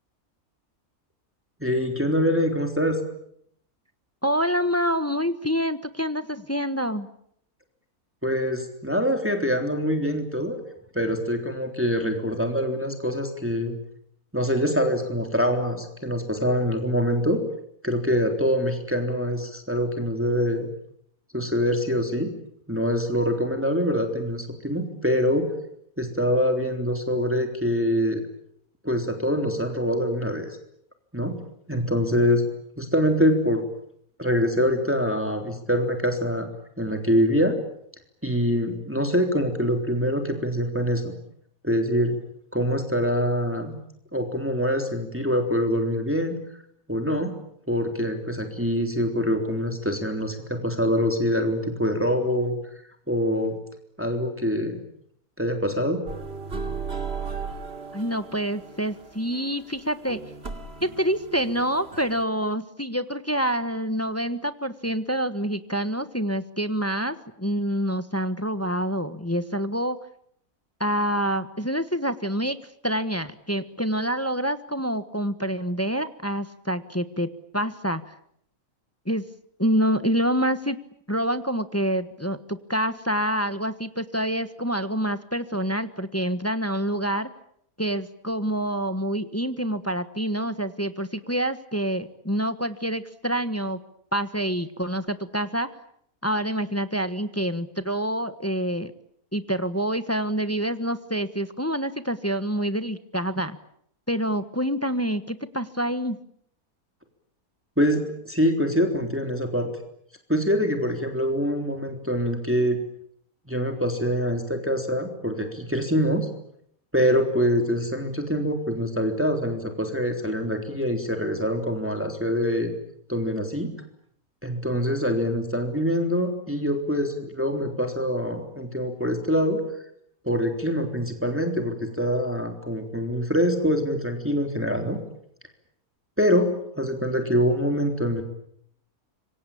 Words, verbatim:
Hey, ¿qué onda, Bere? ¿Cómo estás? Hola Mao, muy bien. ¿Tú qué andas haciendo? Pues nada, fíjate, ando muy bien y todo, pero estoy como que recordando algunas cosas que, no sé, ya sabes, como traumas que nos pasaban en algún momento. Creo que a todo mexicano es algo que nos debe suceder sí o sí. No es lo recomendable, ¿verdad? Y no es óptimo, pero estaba viendo sobre que, pues a todos nos han robado alguna vez, ¿no? Entonces, justamente por regresé ahorita a visitar una casa en la que vivía y no sé, como que lo primero que pensé fue en eso, de decir, ¿cómo estará o cómo me voy a sentir? ¿Voy a poder dormir bien o no? Porque pues aquí sí ocurrió como una situación, no sé, ¿te ha pasado algo así de algún tipo de robo o algo que te haya pasado? Ay, no puede ser. Sí, fíjate, qué triste, ¿no? Pero sí, yo creo que al noventa por ciento de los mexicanos, si no es que más, mm, nos han robado. Y es algo, ah, es una sensación muy extraña que, que no la logras como comprender hasta que te pasa. Es, no, y luego más si roban como que tu, tu casa, algo así, pues todavía es como algo más personal, porque entran a un lugar que es como muy íntimo para ti, ¿no? O sea, si de por sí cuidas que no cualquier extraño pase y conozca tu casa, ahora imagínate a alguien que entró eh, y te robó y sabe dónde vives, no sé, si es como una situación muy delicada. Pero cuéntame, ¿qué te pasó ahí? Pues sí, coincido contigo en esa parte. Pues fíjate que, por ejemplo, hubo un momento en el que yo me pasé a esta casa, porque aquí crecimos, pero pues desde hace mucho tiempo pues no está habitado. O sea, mis papás se salieron de aquí y se regresaron como a la ciudad de donde nací. Entonces allá no están viviendo y yo pues luego me paso un tiempo por este lado, por el clima principalmente, porque está como que muy fresco, es muy tranquilo en general, ¿no? Pero, haz de cuenta que hubo un momento en el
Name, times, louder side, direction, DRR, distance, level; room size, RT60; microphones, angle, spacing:
voice 1, 1.6-3.0 8.2-10.6 10.9-13.7 14.3-17.4 17.8-20.7 21.3-22.3 22.7-25.5 26.0-28.2 28.8-30.6 31.1-31.4 31.7-32.4 32.8-33.6 34.2-36.5 36.8-37.6 38.2-41.1 41.6-42.2 42.5-43.7 44.1-46.4 46.9-47.4 47.7-52.5 53.1-53.6 54.0-54.8 55.4-56.1 107.8-109.7 110.3-112.8 113.5-116.3 116.9-122.7 123.1-123.8 124.4-129.6 130.2-135.0 136.2-138.2, equal, 10° right, 4 dB, 3.5 m, -24 dB
voice 2, 4.2-7.1 57.9-60.2 60.8-70.0 70.8-72.6 72.8-77.3 77.5-78.0 79.1-79.2 79.6-80.8 81.1-87.3 87.8-93.8 94.1-95.7 96.2-98.9 99.3-103.6 104.1-106.2, equal, 10° left, 11 dB, 1.2 m, -27 dB
sound 1, 56.1-62.2, right 5 dB, 45° right, 2.8 m, -36 dB
27.0 x 24.5 x 8.7 m, 0.71 s
omnidirectional pair, 1.5 m